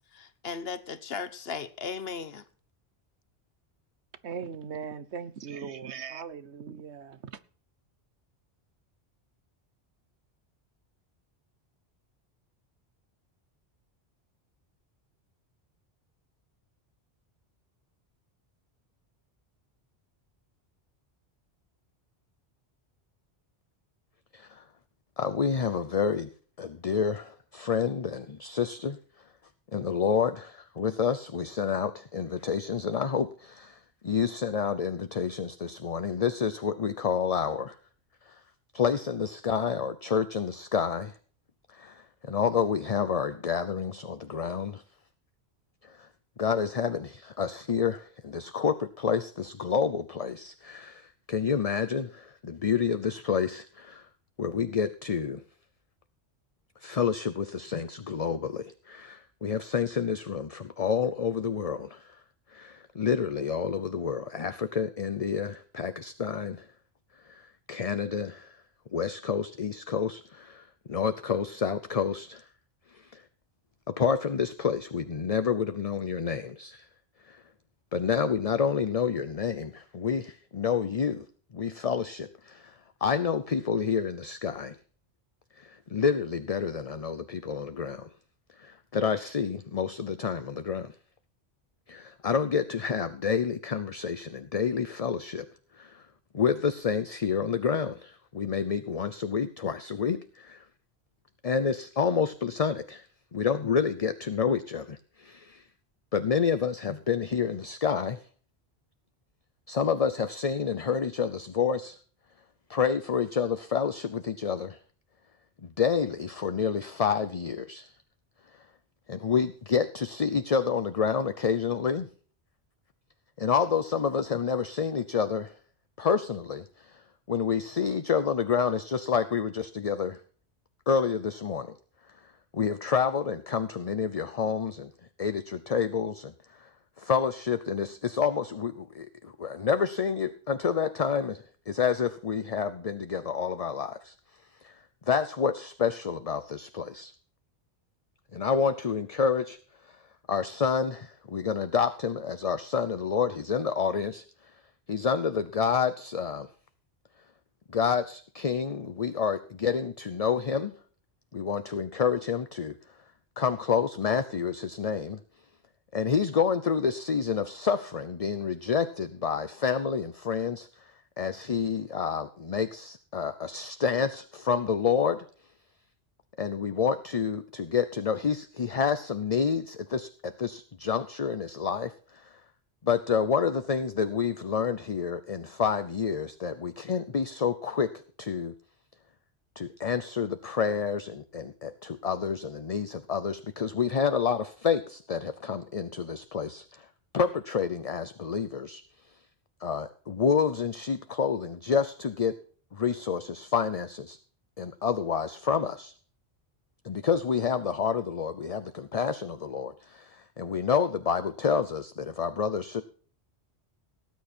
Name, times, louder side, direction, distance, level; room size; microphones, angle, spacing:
voice 1, 0.1-2.4, left 5 dB, 65° left, 1.2 m, -36 dB
voice 2, 4.2-7.4, right 6 dB, 80° right, 1.2 m, -39 dB
voice 3, 24.3-24.6 25.2-26.3 26.6-29.2 29.7-37.8 38.3-38.4 38.7-41.2 41.7-44.8 45.8-46.1 46.4-54.1 54.4-55.4 56.8-62.2 62.5-66.7 67.2-68.6 68.9-72.5 72.9-73.2 73.9-76.9 77.2-77.4 77.9-81.3 81.5-84.8 85.6-88.1 88.6-91.0 91.9-95.5 95.7-96.1 96.3-100.7 101.4-105.7 106.1-108.3 109.7-112.0 112.7-114.8 115.6-118.0 118.5-118.7 119.1-122.1 123.4-125.6 126.0-130.2 130.9-131.7 132.1-134.9 135.2-136.7 137.0-147.1 148.3-150.0 150.3-154.6 154.9-156.5 157.7-160.8 161.3-163.0 163.4-165.2 165.9-175.2 176.4-182.4 182.8-187.9 188.2-188.5 189.6-196.9 197.1-198.8 199.6-202.4 202.7-204.2 204.6-205.9 206.8-212.8, left 6 dB, 40° left, 0.7 m, -29 dB
18.0 x 9.4 x 4.4 m
omnidirectional pair, 1.1 m